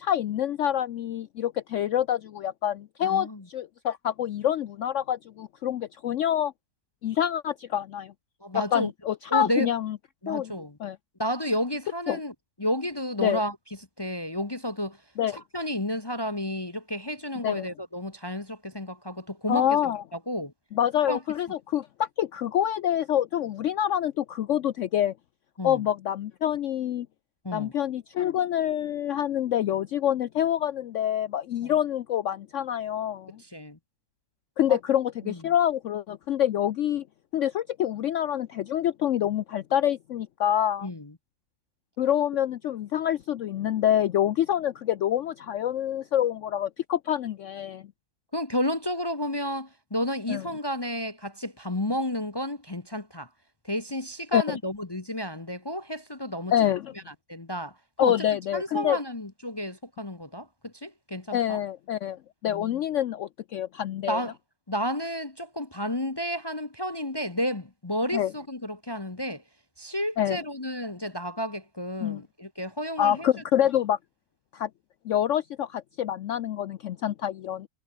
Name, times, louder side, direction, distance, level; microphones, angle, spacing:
voice 1, 0.0-6.5 7.0-8.1 8.5-10.0 10.3-10.5 10.8-11.0 12.1-12.2 13.2-13.4 15.2-15.4 17.4-17.7 19.5-20.0 20.7-25.1 25.6-27.1 27.5-33.3 34.6-37.0 37.3-40.9 42.0-47.8 50.3-50.4 54.3-54.4 56.5-56.9 58.0-59.0 61.3-64.2 68.1-68.3 70.2-70.4 72.0-72.2 73.0-74.0 74.5-74.7 75.0-77.7, left 10 dB, 75° left, 0.6 m, -26 dB
voice 2, 3.0-3.5 8.4-8.9 9.3-9.7 10.2-10.8 11.2-12.3 12.6-13.6 14.0-15.0 15.3-19.7 20.3-20.5 21.1-21.2 25.6-25.8 27.4-27.7 31.6-31.7 33.4-33.8 34.7-34.8 35.2-35.4 40.8-41.1 48.3-53.3 53.6-56.5 57.1-58.2 58.5-61.6 62.5-62.8 64.1-64.4 64.7-69.4 69.8-73.4, equal, 25° left, 0.6 m, -31 dB
omnidirectional pair, 2.0 m